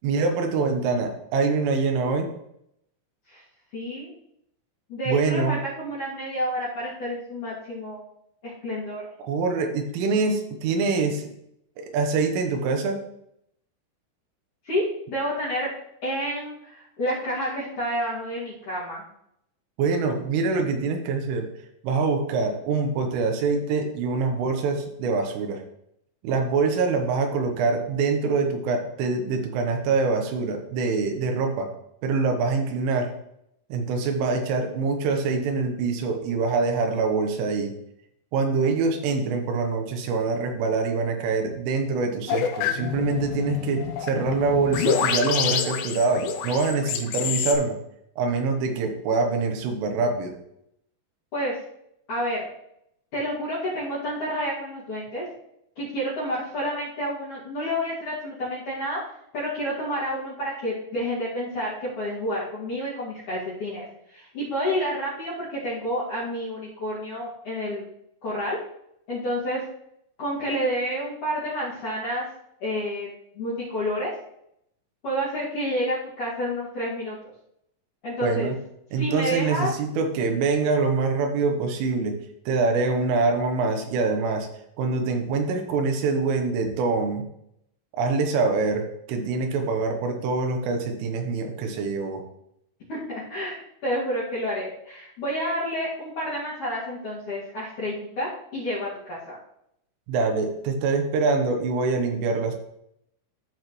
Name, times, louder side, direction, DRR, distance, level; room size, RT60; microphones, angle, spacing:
voice 1, 0.0-2.3 5.1-5.6 9.2-11.3 11.8-13.0 19.8-21.5 21.8-25.6 26.2-31.7 32.0-33.1 33.7-37.7 38.3-47.8 48.2-50.3 78.2-78.6 78.9-82.2 82.5-84.5 84.8-87.2 88.0-92.2 100.1-102.6, right 4 dB, 80° right, 4 dB, 3.6 m, -24 dB
voice 2, 3.7-4.1 4.9-8.0 8.4-9.1 14.6-15.7 16.0-19.0 51.3-51.6 52.1-52.5 53.1-55.3 55.8-59.0 59.3-63.9 64.1-67.9 68.2-68.6 69.1-69.6 70.2-72.2 72.6-74.1 75.0-77.3 78.0-78.5 79.0-79.7 92.9-99.4, equal, 50° left, -7 dB, 2.7 m, -29 dB
sound 1, 42.3-47.5, left 8 dB, 85° left, 2.5 m, -27 dB
14.5 x 4.9 x 3.1 m, 0.76 s
omnidirectional pair, 5.9 m